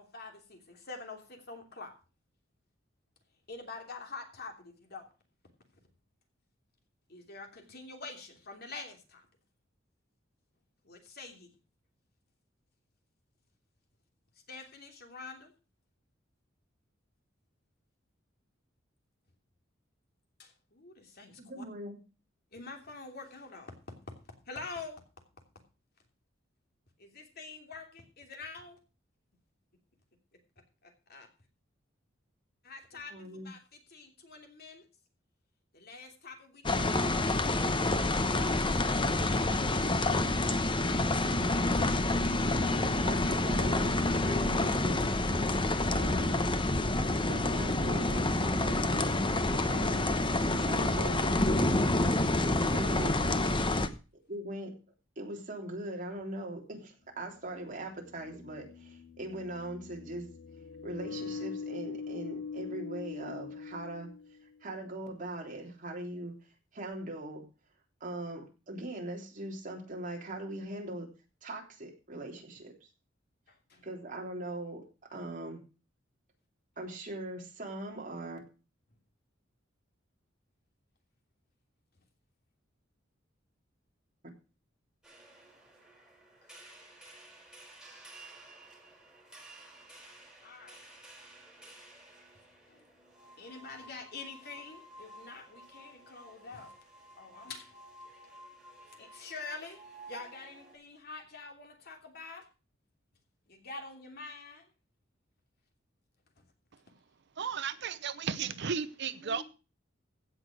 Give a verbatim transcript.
five and six. It's seven oh six on the clock. Anybody got a hot topic if you don't? Is there a continuation from the last topic? What say ye? Stephanie, Sharonda? Ooh, the Saints quiet. Is my phone working? Hold on. Hello? Is this thing working? Is it on? Hot topic for about fifteen, twenty minutes. The last topic we it went it was so good. I don't know. I started with appetites, but it went on to just relationships in in every way of how to how to go about it. How do you handle um again, let's do something like how do we handle toxic relationships? Because I don't know, um I'm sure some are Anybody got anything? If not, we can close out. Oh, I'm... It's Shirley. Y'all got anything hot y'all want to talk about? You got on your mind? Oh, and I think that we can keep it going.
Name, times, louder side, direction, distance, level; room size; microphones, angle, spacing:
voice 1, 0.0-1.9 3.5-5.1 5.7-5.8 7.1-9.3 10.8-11.5 14.5-15.5 20.4-21.6 22.5-23.8 24.1-24.2 24.5-25.0 27.0-28.8 30.8-31.3 32.6-34.8 35.7-37.3 38.0-39.6 73.5-73.9 90.4-90.8 92.7-92.9 93.4-96.7 97.2-97.7 98.9-102.5 103.5-104.7 106.4-106.5, left 3 dB, 55° left, 3.0 m, -46 dB
voice 2, 21.4-22.0 33.1-33.5 42.5-45.1 45.9-46.6 47.3-50.0 50.4-52.0 52.7-53.2 54.1-54.8 55.1-60.3 60.8-64.1 64.6-66.3 66.7-67.4 68.0-71.1 71.4-72.7 73.8-74.8 75.1-75.6 76.8-78.4 109.1-109.4, right 1 dB, 45° right, 3.5 m, -41 dB
sound 1, 36.6-53.9, left 2 dB, 25° left, 1.0 m, -28 dB
sound 2, 56.2-56.3 57.8-64.6, left 5 dB, 70° left, 0.9 m, -43 dB
sound 3, 85.0-100.7, right 1 dB, 5° right, 5.1 m, -54 dB
voice 3, 107.4-109.4, right 6 dB, 60° right, 0.7 m, -34 dB
16.0 x 6.2 x 6.3 m
head